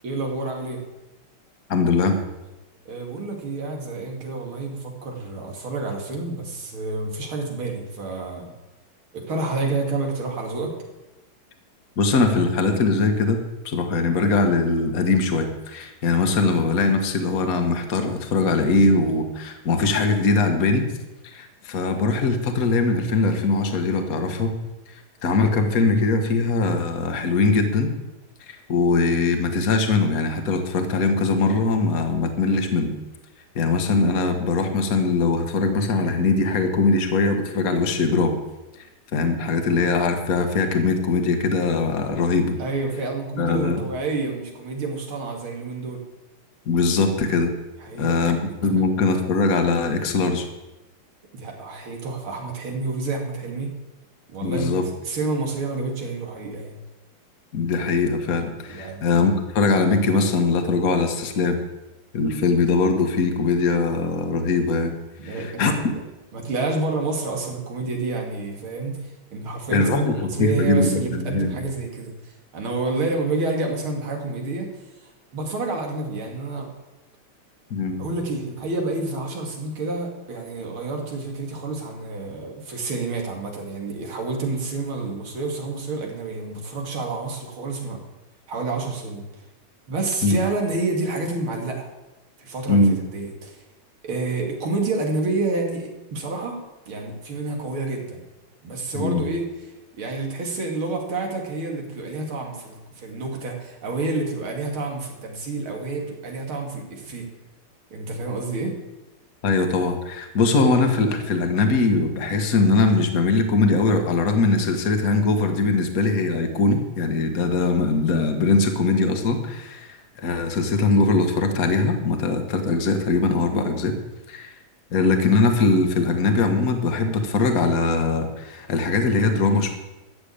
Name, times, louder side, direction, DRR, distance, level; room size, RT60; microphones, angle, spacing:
voice 1, 0.0-0.8 2.9-8.5 9.1-10.7 42.6-46.0 47.8-48.2 48.6-48.8 51.3-53.7 54.3-56.8 58.7-59.2 65.2-66.0 66.3-69.0 69.3-74.7 75.0-76.7 78.0-88.0 88.5-89.3 89.9-91.9 92.4-93.6 94.0-96.6 96.9-98.2 98.6-99.5 99.9-107.3 107.9-108.7, right 3 dB, 75° right, 1 dB, 3.1 m, -29 dB
voice 2, 1.7-2.2 12.0-13.4 13.6-20.9 21.2-24.5 25.2-27.9 28.5-32.9 33.5-38.3 39.1-42.6 43.4-43.8 46.6-47.5 48.0-50.4 54.4-54.8 57.5-61.6 62.1-64.9 65.2-65.8 69.7-71.6 77.7-78.0 90.2-90.4 92.7-93.0 98.9-99.2 109.4-123.9 124.3-124.5 124.9-129.7, left 3 dB, 45° left, 5 dB, 1.7 m, -21 dB
13.0 x 7.1 x 8.5 m, 1.0 s
omnidirectional pair, 2.3 m